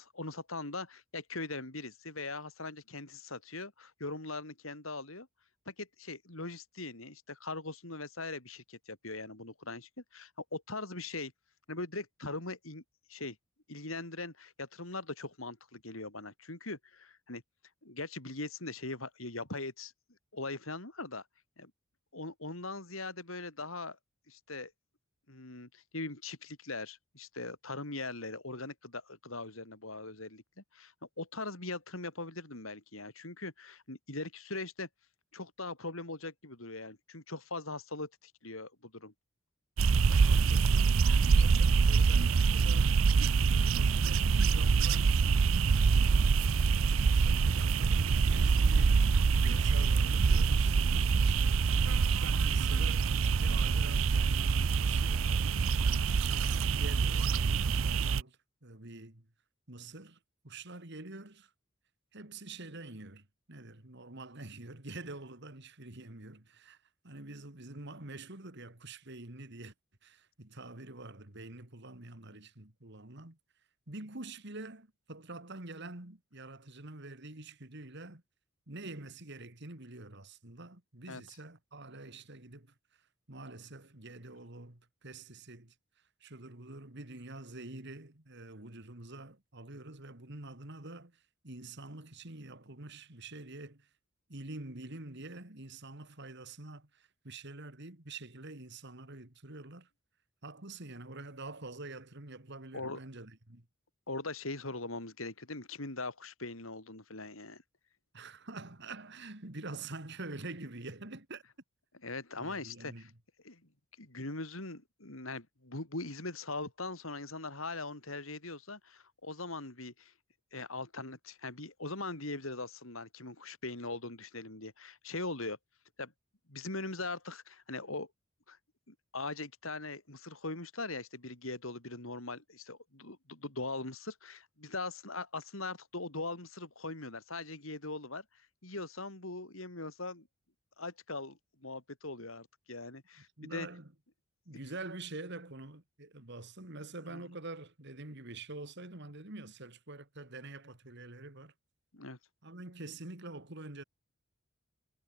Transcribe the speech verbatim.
onu satan da ya köyden birisi veya Hasan amca kendisi satıyor. Yorumlarını kendi alıyor. Paket şey lojistiğini işte kargosunu vesaire bir şirket yapıyor yani bunu kuran şirket. Yani o tarz bir şey. Yani böyle direkt tarımı in, şey ilgilendiren yatırımlar da çok mantıklı geliyor bana. Çünkü hani gerçi Bill Gates'in de şeyi yapay et olayı falan var da yani ondan ziyade böyle daha işte hmm, ne bileyim çiftlikler, işte tarım yerleri, organik gıda, gıda üzerine bu arada özellikle. Yani o tarz bir yatırım yapabilirdim belki ya. Çünkü hani ileriki süreçte çok daha problem olacak gibi duruyor yani. Çünkü çok fazla hastalığı tetikliyor bu durum. Bir mısır, kuşlar geliyor, hepsi şeyden yiyor. Nedir? Normalden yiyor. G D O'ludan hiçbiri yemiyor. Hani biz bizim meşhurdur ya kuş beyinli diye bir tabiri vardır. Beynini kullanmayanlar için kullanılan. Bir kuş bile fıtrattan gelen yaratıcının verdiği içgüdüyle ne yemesi gerektiğini biliyor aslında. Biz evet. ise hala işte gidip maalesef G D O'lu, pestisit, şudur budur bir dünya zehiri e, vücudumuza alıyoruz ve bunun adına da insanlık için yapılmış bir şey diye, ilim bilim diye insanlık faydasına bir şeyler deyip bir şekilde insanlara yutturuyorlar. Haklısın yani oraya daha fazla yatırım yapılabilir Or- bence de. Orada şeyi sorulamamız gerekiyor değil mi? Kimin daha kuş beyinli olduğunu falan yani. Biraz sanki öyle gibi yani. Evet ama yani, işte yani. Günümüzün yani bu, bu hizmeti sağladıktan sonra insanlar hala onu tercih ediyorsa o zaman bir e, alternatif yani bir o zaman diyebiliriz aslında hani kimin kuş beyinli olduğunu düşünelim diye. Şey oluyor. Ya bizim önümüze artık hani o ağaca iki tane mısır koymuşlar ya işte biri G D O'lu biri normal işte do- doğal mısır. Bize aslında aslında artık da o doğal mısırı koymuyorlar. Sadece G D O'lu var. Yiyorsan bu, yemiyorsan aç kal muhabbeti oluyor artık yani. Bir da de güzel bir şeye de konu bastın. Mesela ben o kadar dediğim gibi şey olsaydım hani dedim ya Selçuk Bayraktar deney yap atölyeleri var. Evet. Ama ben kesinlikle okul önce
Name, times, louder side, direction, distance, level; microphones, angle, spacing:
voice 1, 0.0-5.3 5.7-11.3 11.7-12.8 13.1-13.4 13.7-17.4 17.8-19.9 20.3-21.2 21.6-21.7 22.1-24.0 24.3-24.7 25.3-30.4 30.7-34.9 35.3-39.1 55.9-56.2 81.1-81.2 102.7-103.0 104.1-107.6 112.0-113.1 113.4-113.6 114.0-120.1 120.5-125.6 126.0-126.1 126.5-128.1 128.5-128.6 128.9-138.2 138.6-140.3 140.8-143.7 147.1-147.2 151.9-152.2, left 3 dB, 90° left, 5.0 m, -41 dB
sound 1, 39.8-58.2, right 5 dB, 80° right, 0.5 m, -25 dB
voice 2, 40.1-45.0 47.2-49.0 49.4-51.6 52.0-53.1 53.4-55.5 56.2-59.3 59.7-60.2 60.4-61.5 62.1-66.8 67.0-69.7 70.0-73.4 73.9-78.2 78.7-82.7 83.3-85.7 86.2-93.9 94.3-99.9 100.4-103.7 108.1-111.4 112.3-113.1 143.4-143.9 144.5-151.5 152.4-153.8, right 2 dB, 60° right, 3.0 m, -46 dB
head